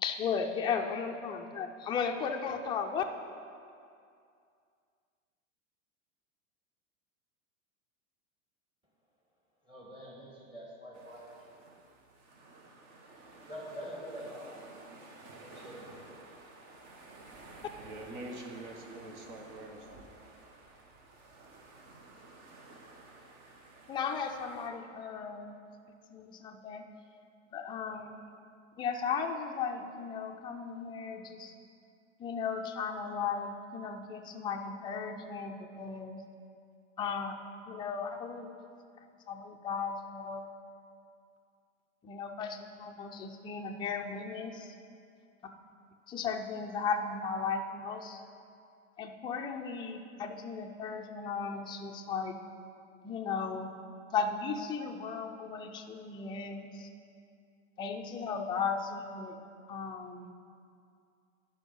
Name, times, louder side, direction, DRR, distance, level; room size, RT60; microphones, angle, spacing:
voice 1, 0.0-3.0 23.9-25.6 26.1-26.9 27.5-28.2 28.8-31.5 32.2-36.2 37.0-38.7 39.3-40.5 42.0-44.7 46.1-48.2 49.0-52.4 53.0-53.7 54.1-56.9 57.8-59.4 59.7-60.3, left 5 dB, 15° left, 2 dB, 0.4 m, -36 dB
voice 2, 9.6-11.6 13.5-16.2, equal, 10° right, -2 dB, 1.9 m, -46 dB
sound 1, 10.9-24.7, right 2 dB, 40° right, 1.2 m, -53 dB
voice 3, 17.8-20.0, right 1 dB, 60° right, 2 dB, 1.6 m, -45 dB
11.0 x 5.3 x 5.4 m, 2.4 s
hypercardioid pair, 125°, 40 cm